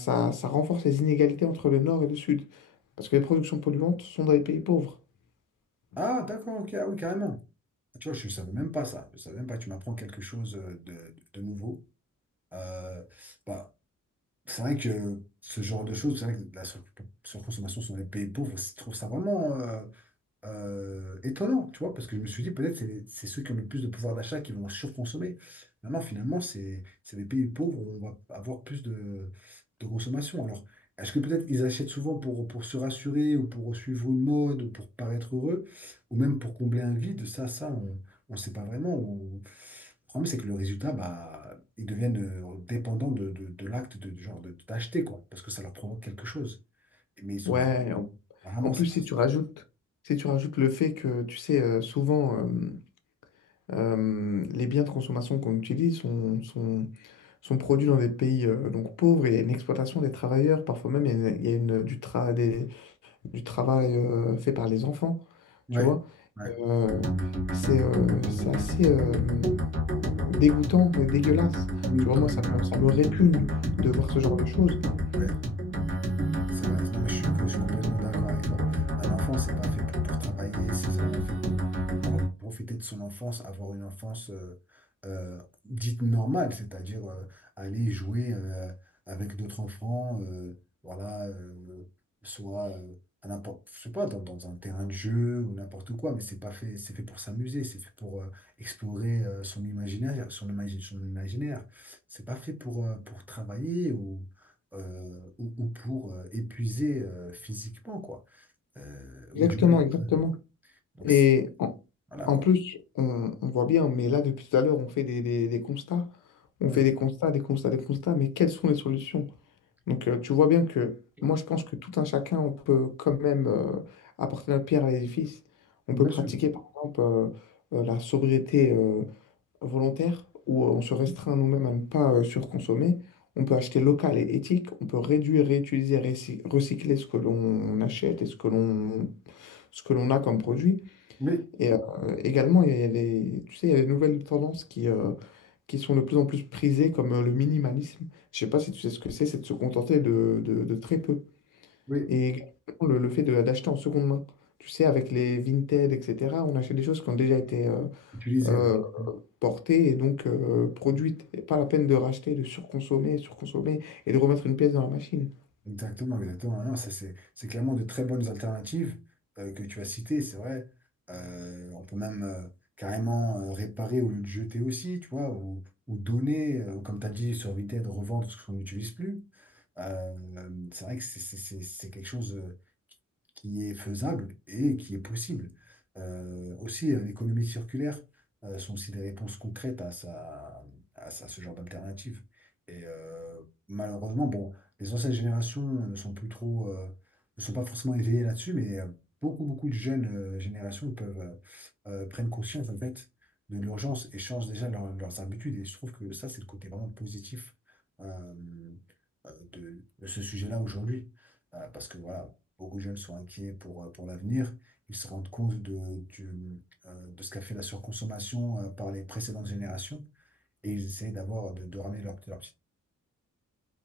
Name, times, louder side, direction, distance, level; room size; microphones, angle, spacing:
voice 1, 0.0-2.4 3.0-4.9 47.5-48.1 48.6-49.5 50.1-52.8 53.7-57.2 57.4-62.9 63.3-65.2 65.8-66.0 66.4-67.1 67.5-69.6 70.0-74.8 109.3-110.4 111.0-111.8 112.3-116.1 116.6-119.3 119.9-123.8 124.2-125.4 125.9-126.1 126.8-127.4 127.7-129.1 129.6-130.2 130.5-133.0 133.4-140.8 141.6-145.3 145.7-148.1 148.3-151.2 152.1-152.4 152.8-154.2 154.6-157.9 158.4-165.3, left 7 dB, 80° left, 0.5 m, -25 dB
voice 2, 6.0-7.4 8.0-11.8 12.5-13.7 14.5-20.0 20.4-46.6 47.2-47.7 48.4-49.1 65.7-66.0 66.4-66.6 71.9-72.6 73.8-74.0 75.1-75.4 76.5-81.4 82.0-88.8 89.1-90.6 90.8-91.9 92.2-93.0 93.2-108.5 108.8-110.1 110.9-111.2 112.1-112.4 116.7-116.8 121.2-121.3 125.9-126.3 141.2-141.5 151.9-152.1 158.1-158.7 159.0-159.1 160.9-161.0 165.7-169.0 169.4-170.7 171.1-172.5 172.8-182.5 183.4-188.0 188.4-196.9 197.4-203.1 203.5-207.5 208.0-208.8 209.2-212.3 212.6-216.6 216.8-220.0 220.6-222.5, equal, 5° right, 0.4 m, -34 dB
sound 1, 66.8-82.3, equal, 40° right, 0.9 m, -29 dB
2.9 x 2.2 x 2.5 m
cardioid pair, 100°, 32 cm